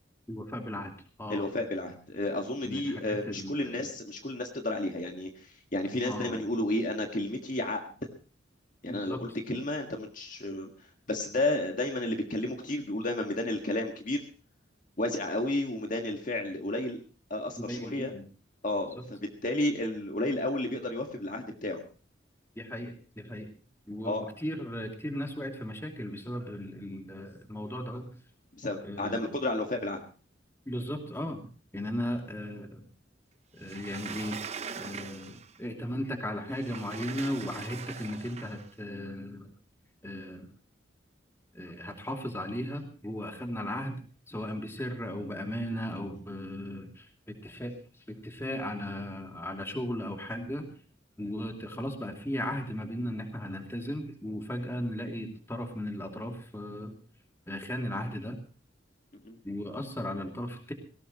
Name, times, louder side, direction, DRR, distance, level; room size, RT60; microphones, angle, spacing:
voice 1, 0.3-1.5 2.6-3.9 6.0-6.5 8.9-9.2 17.6-18.2 19.0-19.1 22.6-23.5 23.9-28.1 28.8-29.3 30.7-32.9 33.6-34.4 34.8-39.5 40.0-40.5 41.5-44.0 44.3-47.7 48.1-50.8 51.2-56.9 57.5-58.4 59.4-60.7, equal, 15° left, 2 dB, 2.7 m, -36 dB
voice 2, 1.3-7.9 8.8-10.7 11.1-14.2 15.0-17.0 17.3-18.1 18.6-19.0 19.4-21.8 24.0-24.2 28.5-30.0 59.2-59.3, left 1 dB, 45° left, 3 dB, 1.7 m, -32 dB
Sliding door, 33.6-35.6 36.5-38.7, right 6 dB, 35° right, 0.8 m, -41 dB
18.5 x 18.0 x 3.0 m, 0.37 s
head